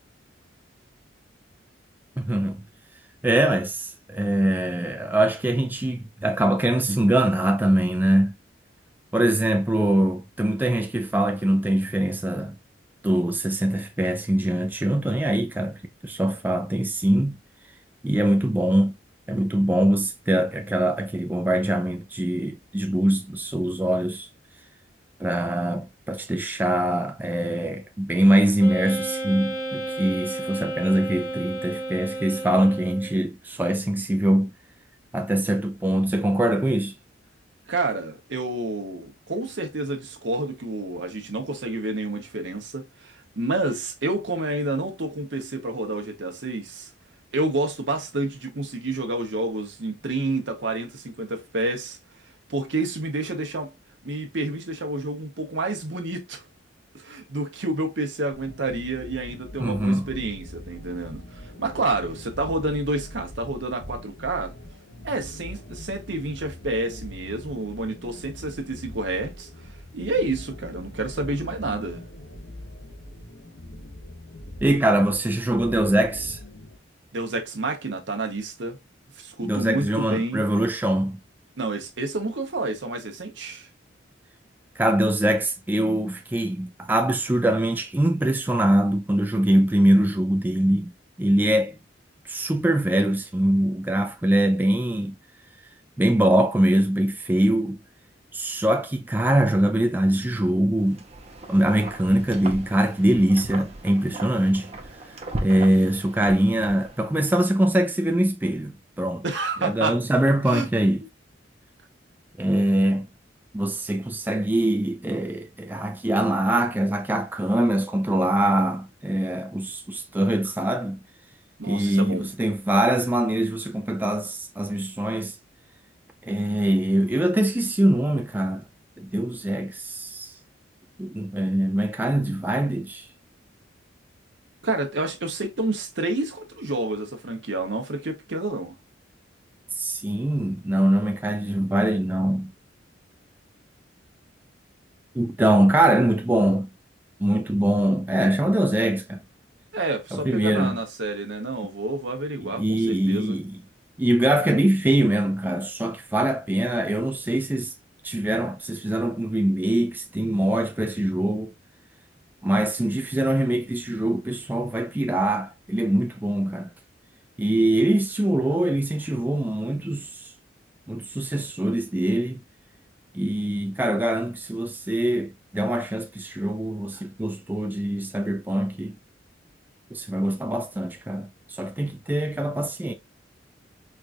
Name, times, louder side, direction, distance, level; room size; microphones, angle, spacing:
voice 1, 2.2-2.6 3.2-8.3 9.1-12.5 13.0-17.4 18.0-18.9 19.3-24.3 25.2-34.5 35.1-36.9 59.6-60.1 74.6-76.4 79.4-81.2 84.8-90.9 91.2-91.8 92.3-95.1 96.0-97.8 98.3-101.0 101.5-104.7 105.4-109.2 109.6-111.0 112.4-113.1 113.5-121.0 121.6-125.4 126.2-128.6 129.0-130.3 131.0-133.1 139.8-142.5 145.1-146.7 147.2-149.2 150.1-150.8 152.4-153.6 154.0-157.7 158.0-161.5 162.4-166.7 167.4-170.3 170.9-172.4 173.1-179.0 179.9-182.9, right 1 dB, 10° right, 0.3 m, -23 dB
Wind instrument woodwind instrument, 28.6-33.2, right 2 dB, 70° left, 2.1 m, -32 dB
voice 2, 37.7-46.9 47.3-52.0 52.5-53.7 54.0-56.4 56.9-64.5 65.0-69.5 69.9-72.0 77.1-78.8 79.2-80.5 81.6-83.7 109.2-110.0 110.5-110.7 121.6-122.3 134.6-138.7 149.7-153.4, right 2 dB, 75° right, 1.0 m, -29 dB
sound 1, 58.3-76.8, left 1 dB, 90° left, 0.9 m, -42 dB
Wind, 100.8-107.3, right 2 dB, 35° right, 0.8 m, -37 dB
4.6 x 2.4 x 2.5 m
head